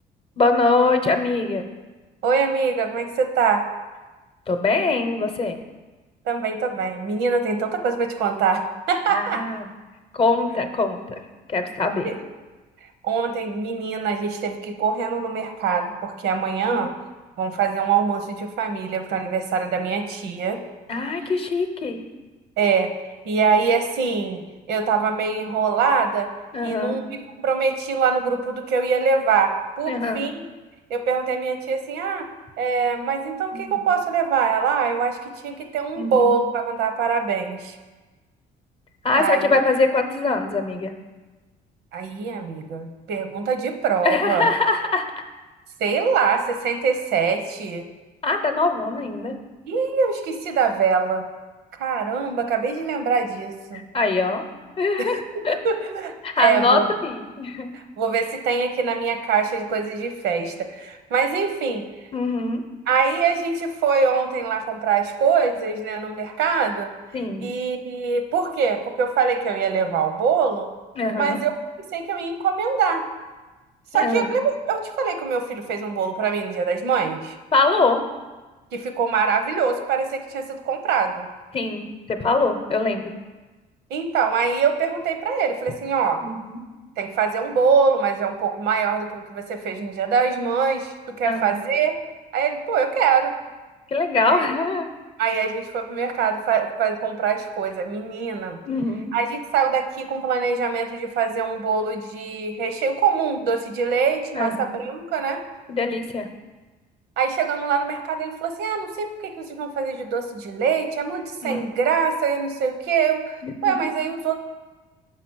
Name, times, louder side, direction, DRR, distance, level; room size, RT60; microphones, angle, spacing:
voice 1, 0.4-1.6 4.5-5.6 9.1-9.7 10.1-11.2 11.5-12.1 16.6-16.9 20.9-22.0 26.5-27.0 29.9-30.2 33.5-33.8 35.9-36.4 39.0-40.9 44.0-45.0 48.2-49.4 53.7-54.5 54.8-55.6 56.2-57.7 62.1-62.6 67.1-67.5 71.0-71.4 73.9-74.3 77.5-78.0 81.5-83.1 86.2-86.6 91.2-91.5 93.9-94.9 98.7-99.1 104.3-104.8 105.7-106.3 111.4-111.7 113.4-113.8, left 3 dB, 35° left, 6 dB, 0.8 m, -23 dB
voice 2, 2.2-3.6 6.3-9.4 12.0-12.1 13.0-16.9 17.4-20.6 22.6-22.9 23.2-24.4 24.7-26.3 26.6-30.4 30.9-32.3 32.6-37.8 39.2-39.5 41.9-44.5 45.8-47.8 49.7-51.2 51.8-53.8 55.0-55.1 55.3-56.9 57.7-61.8 62.9-66.9 67.4-70.7 71.2-71.5 71.9-73.1 73.9-77.4 78.7-81.3 83.9-86.2 87.0-92.0 92.3-93.4 94.3-94.5 95.2-98.6 99.1-105.4 107.2-113.3 113.6-114.4, right 5 dB, 85° right, 7 dB, 0.8 m, -23 dB
5.7 x 5.0 x 6.1 m, 1.2 s
cardioid pair, 110°, 17 cm